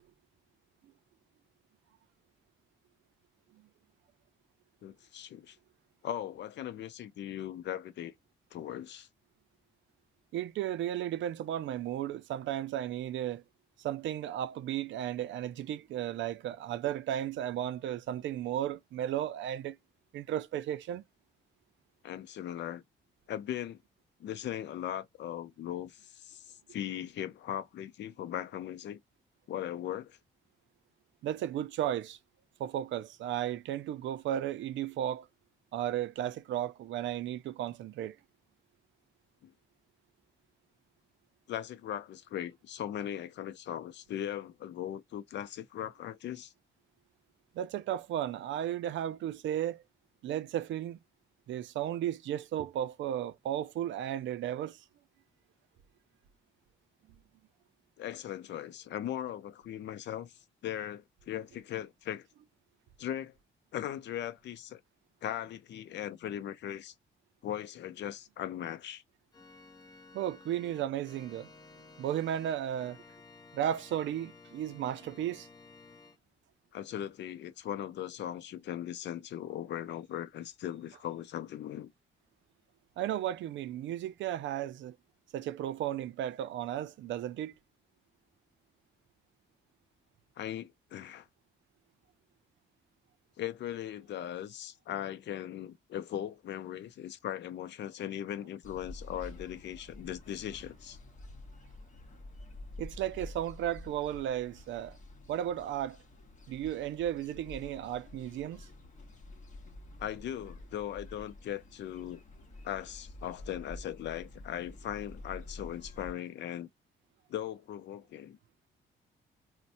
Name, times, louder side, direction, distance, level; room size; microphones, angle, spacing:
voice 1, 4.8-5.6 6.0-8.1 8.5-9.1 22.0-22.8 23.3-23.8 24.2-29.0 29.5-30.2 39.4-39.5 41.5-46.5 58.0-62.3 63.0-63.3 63.7-64.8 65.2-66.9 67.4-69.0 76.7-81.9 90.4-91.3 93.4-101.0 110.0-112.2 112.6-116.7 117.3-118.4, left 11 dB, 65° left, 0.5 m, -39 dB
voice 2, 10.3-13.4 13.8-19.8 20.1-21.0 31.2-32.2 32.6-35.3 35.7-38.2 47.5-49.8 50.2-51.0 51.5-54.8 70.1-71.5 72.0-73.0 73.5-75.5 83.0-85.0 85.3-87.5 102.8-105.0 105.3-106.0 106.5-108.7, right 11 dB, 70° right, 0.4 m, -34 dB
Organ, 69.3-76.2, left 3 dB, 20° left, 0.6 m, -55 dB
sound 1, 98.6-116.1, left 2 dB, 40° left, 0.9 m, -49 dB
4.1 x 2.1 x 2.6 m
cardioid pair, 90°, 20 cm